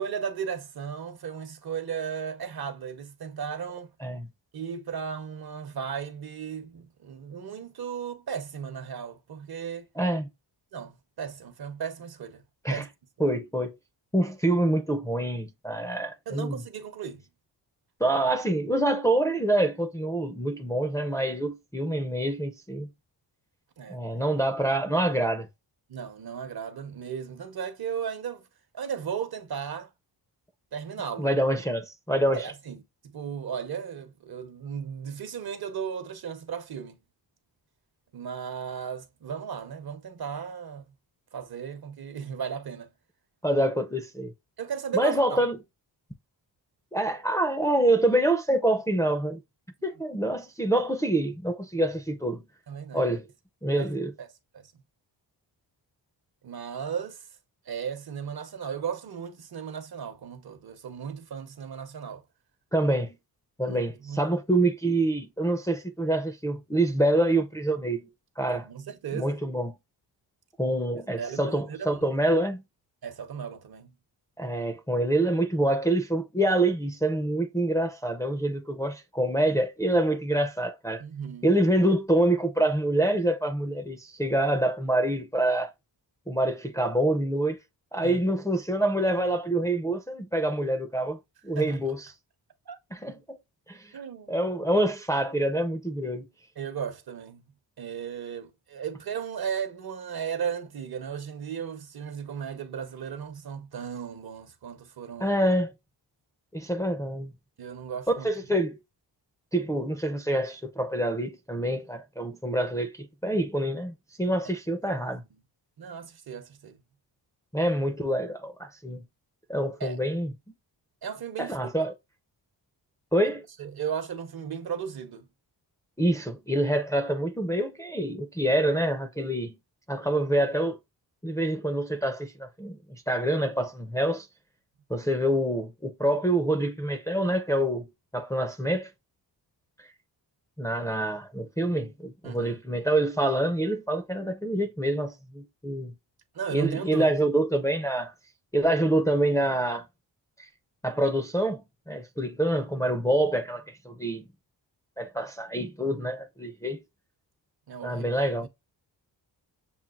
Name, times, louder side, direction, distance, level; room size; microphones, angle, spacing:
voice 1, 0.0-3.9 4.5-9.9 10.7-12.4 12.7-12.9 13.2-13.3 16.3-17.2 23.8-24.0 25.9-28.4 28.7-29.9 30.7-31.3 32.4-32.8 33.1-37.0 38.1-40.9 41.3-42.9 44.6-45.5 52.7-53.0 53.8-53.9 54.2-54.3 56.4-57.2 57.7-62.2 63.6-64.2 68.5-69.4 71.2-72.0 73.0-73.9 81.0-81.5 88.0-88.2 91.6-91.8 92.7-92.8 93.9-94.3 96.6-97.4 97.8-105.4 107.6-108.3 115.0-115.1 115.8-116.8 119.8-120.0 121.0-121.5 123.6-125.3 142.2-142.6 146.3-147.1 157.7-158.1 158.4-158.5, right 7 dB, 55° right, 0.9 m, -35 dB
voice 2, 10.0-10.3 12.6-12.9 13.2-13.7 14.1-16.6 18.0-22.9 23.9-25.5 31.2-32.5 43.4-44.3 44.9-45.6 46.9-49.4 49.8-52.4 52.9-53.3 53.6-54.1 62.7-63.2 63.6-68.1 68.4-68.7 69.1-69.8 70.6-72.6 74.4-81.0 81.4-85.7 86.3-87.6 87.9-91.2 91.4-92.1 92.9-93.4 93.7-93.9 94.3-96.3 105.2-105.7 106.5-107.3 108.1-108.8 109.5-115.2 117.5-119.0 119.5-120.3 121.4-121.9 123.1-123.4 126.0-129.6 129.9-130.8 131.2-134.3 134.9-138.9 140.6-145.9 146.5-148.1 148.5-149.9 150.8-154.3 155.0-156.8 157.8-158.5, right 1 dB, 5° left, 0.5 m, -26 dB
7.2 x 2.5 x 2.4 m
wide cardioid pair, 135°, 43 cm